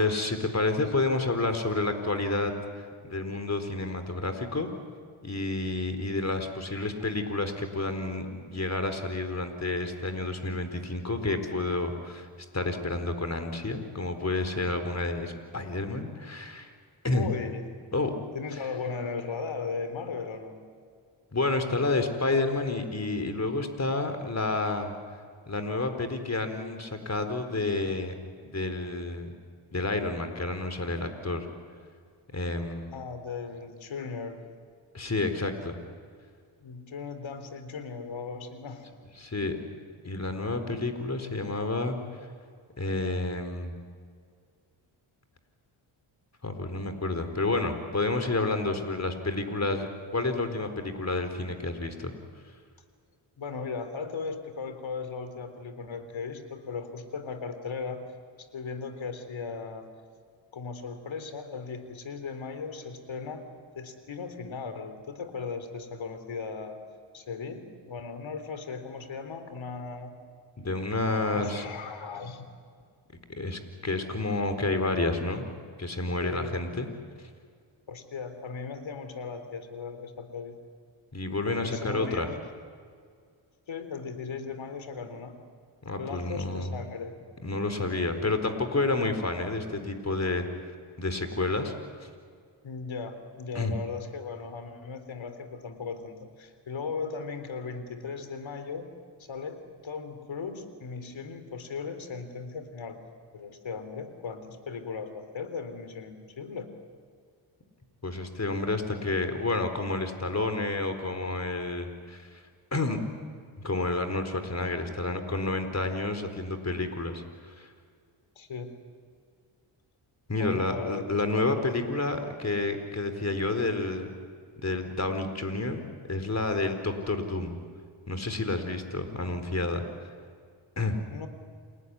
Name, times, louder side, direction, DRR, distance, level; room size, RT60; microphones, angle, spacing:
voice 1, 0.0-2.5 3.0-4.7 5.2-12.3 12.5-16.7 17.0-17.3 17.9-18.1 21.3-24.9 25.5-28.2 28.4-29.3 29.7-31.5 32.3-32.9 34.9-35.8 39.2-39.6 40.0-42.0 42.8-43.7 46.4-52.1 70.6-71.7 73.4-75.4 75.8-76.9 81.1-82.3 85.8-86.7 87.4-90.5 91.0-91.7 93.5-93.7 108.0-112.4 112.7-113.0 113.6-117.7 120.3-124.1 124.6-125.8 126.1-127.5 128.1-129.8 130.8-131.0, left 2 dB, 30° left, 8 dB, 4.3 m, -29 dB
voice 2, 17.1-17.6 18.3-20.6 32.9-34.4 36.6-38.8 53.4-58.0 58.4-59.9 60.5-63.5 63.8-66.8 67.1-70.2 71.3-72.5 76.2-76.6 77.9-80.6 81.5-82.5 83.7-85.4 86.0-87.2 92.6-98.9 99.3-103.0 103.3-106.7 118.4-118.7 120.4-121.2 131.1-131.3, left 5 dB, 65° left, 9 dB, 3.6 m, -37 dB
28.0 x 19.5 x 9.9 m, 2.1 s
cardioid pair, 55°, 49 cm